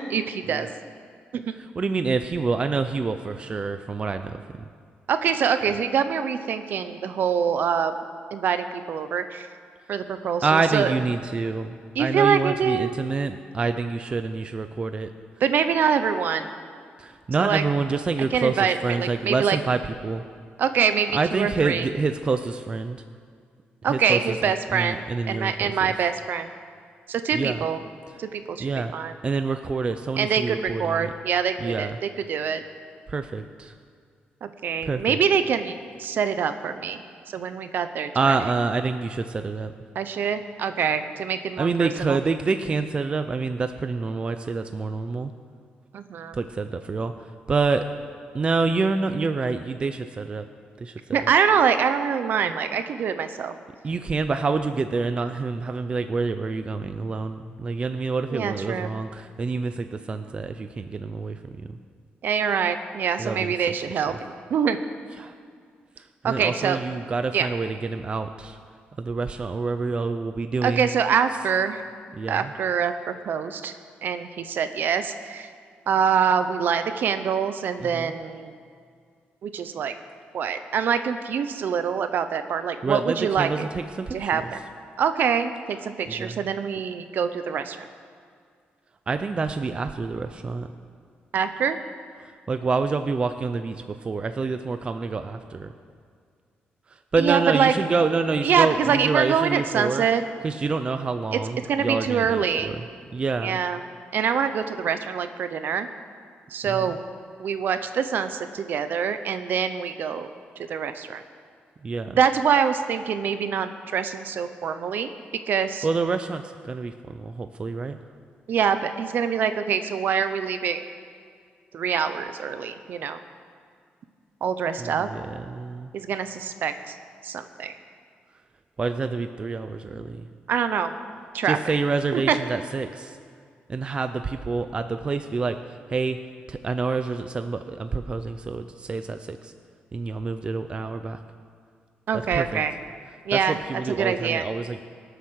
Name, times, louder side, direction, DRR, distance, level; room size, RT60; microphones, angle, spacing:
voice 1, 0.1-0.7 1.3-1.5 5.1-7.9 8.3-9.5 9.9-10.9 11.9-13.0 15.4-16.5 17.4-17.6 18.3-19.6 20.6-21.9 23.8-26.5 27.1-27.8 28.2-29.1 30.2-32.6 34.4-35.7 36.0-37.0 37.3-38.4 39.9-42.2 45.9-46.3 51.1-53.5 58.3-59.0 62.2-64.1 64.5-64.8 66.2-66.8 67.3-67.5 70.6-71.8 72.3-72.9 73.3-73.8 74.0-75.5 75.9-78.6 79.4-79.9 80.3-83.7 84.1-84.6 85.0-87.9 91.3-91.8 97.2-97.7 98.4-100.2 101.7-102.7 103.4-103.8 104.1-105.9 106.5-107.0 107.4-110.3 110.7-111.2 112.1-115.1 115.5-115.9 118.5-120.8 121.7-123.2 124.4-125.1 125.9-127.0 127.2-127.7 130.5-130.9 131.3-131.8 132.1-132.4 142.1-142.7 143.3-143.6 144.0-144.5, right 7 dB, 60° right, 10 dB, 0.9 m, -25 dB
voice 2, 1.8-4.4 10.4-15.1 17.0-20.2 21.1-23.0 23.9-24.2 24.7-25.9 27.3-27.6 28.6-28.9 29.2-31.1 31.6-31.9 33.1-33.7 34.8-35.2 38.1-39.7 41.6-45.3 46.3-47.1 47.5-47.9 48.3-50.5 50.8-50.9 51.2-51.3 53.8-61.6 63.2-63.5 65.2-65.3 66.2-68.6 69.0-70.9 72.2-72.5 77.8-78.1 82.8-84.4 86.1-86.4 89.1-90.7 92.5-95.7 97.1-100.1 100.4-102.8 103.1-103.6 106.7-107.0 111.8-112.2 115.8-118.0 124.8-125.9 128.8-130.3 131.4-133.2 133.7-135.6 135.9-136.2 136.5-139.5 139.9-141.2 142.3-142.6 143.3-144.8, right 4 dB, 30° right, 8 dB, 0.5 m, -27 dB
23.5 x 8.2 x 6.4 m, 2.1 s
wide cardioid pair, 155°, 4 cm